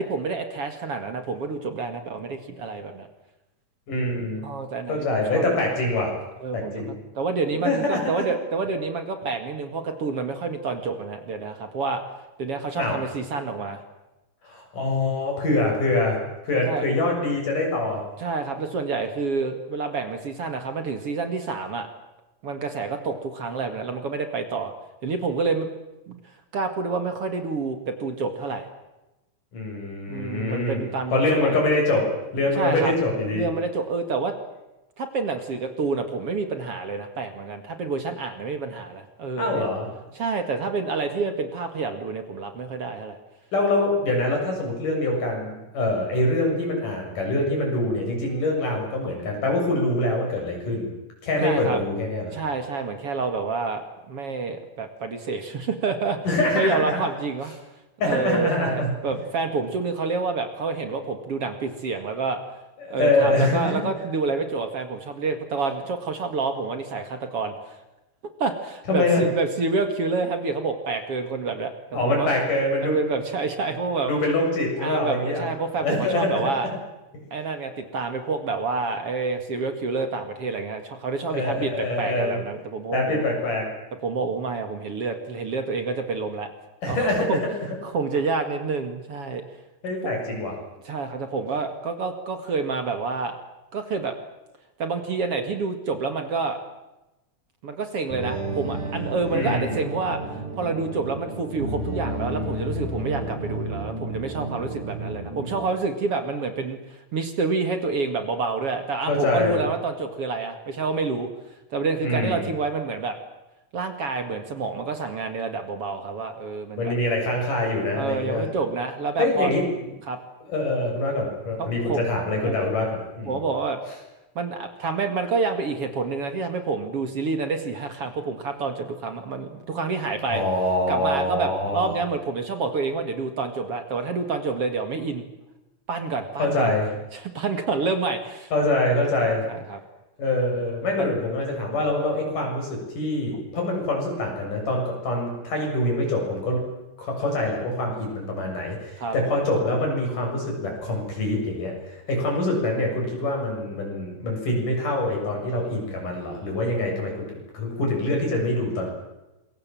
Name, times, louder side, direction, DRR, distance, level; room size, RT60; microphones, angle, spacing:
voice 1, 0.0-3.1 4.4-5.6 6.4-12.0 12.4-13.8 16.7-16.8 18.2-21.9 22.4-24.7 25.0-25.7 26.1-26.2 26.5-28.7 30.1-31.6 32.6-32.9 33.3-34.3 35.0-39.7 40.1-43.2 51.4-51.8 52.3-56.2 56.5-57.5 58.0-62.4 62.9-67.8 68.4-72.3 72.8-74.1 74.8-76.7 77.3-83.2 84.0-86.5 86.9-87.4 87.8-89.4 90.0-90.1 90.8-93.4 93.7-94.2 94.8-96.6 97.6-100.2 100.6-111.3 111.7-113.2 113.7-116.9 118.0-119.5 120.1-120.2 121.6-122.0 122.4-122.6 123.3-123.8 124.4-130.4 130.9-135.3 135.9-136.7 137.1-138.5 139.2-139.8 141.0-141.1 149.0-149.2, right 4 dB, 50° right, 7 dB, 2.8 m, -28 dB
voice 2, 3.9-4.5 4.9-6.1 6.5-6.9 7.7-8.2 12.8-13.0 14.4-18.0 29.5-30.8 31.1-33.5 39.4-39.9 43.5-50.9 51.2-52.3 56.3-57.0 58.0-58.9 62.8-63.8 68.9-69.2 71.9-73.0 74.1-75.5 75.8-76.4 81.3-82.4 82.9-83.7 86.8-87.3 89.8-90.5 99.3-99.8 109.1-109.6 112.0-112.5 116.7-118.5 119.2-119.7 120.5-123.4 130.3-131.9 136.4-136.9 138.5-139.4 140.2-146.6 147.0-158.9, left 2 dB, 75° left, 1 dB, 9.0 m, -24 dB
sound 1, 98.1-105.7, right 1 dB, 75° right, 5.9 m, -31 dB
27.0 x 23.5 x 7.7 m, 1.0 s
omnidirectional pair, 3.8 m